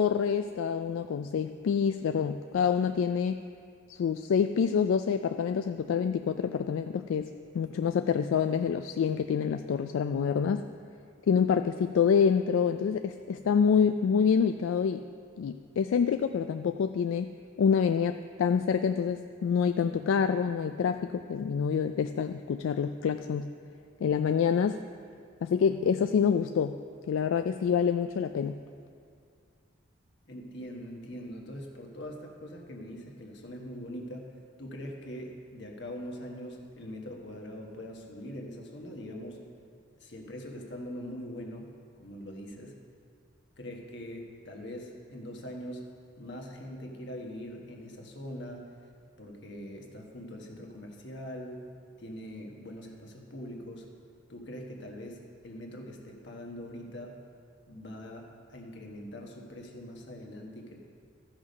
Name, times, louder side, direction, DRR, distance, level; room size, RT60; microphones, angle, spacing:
voice 1, 0.0-3.4 3.9-10.6 11.3-15.0 15.4-17.3 17.6-23.5 24.0-24.8 25.4-26.7 27.1-28.6, left 6 dB, 80° left, 9 dB, 0.3 m, -27 dB
voice 2, 30.3-39.4 40.0-41.7 42.0-42.8 43.6-45.8 46.2-48.7 49.2-51.6 52.0-53.9 54.3-57.2 57.7-60.8, equal, 60° left, 1 dB, 1.3 m, -42 dB
13.5 x 6.0 x 5.2 m, 2.2 s
head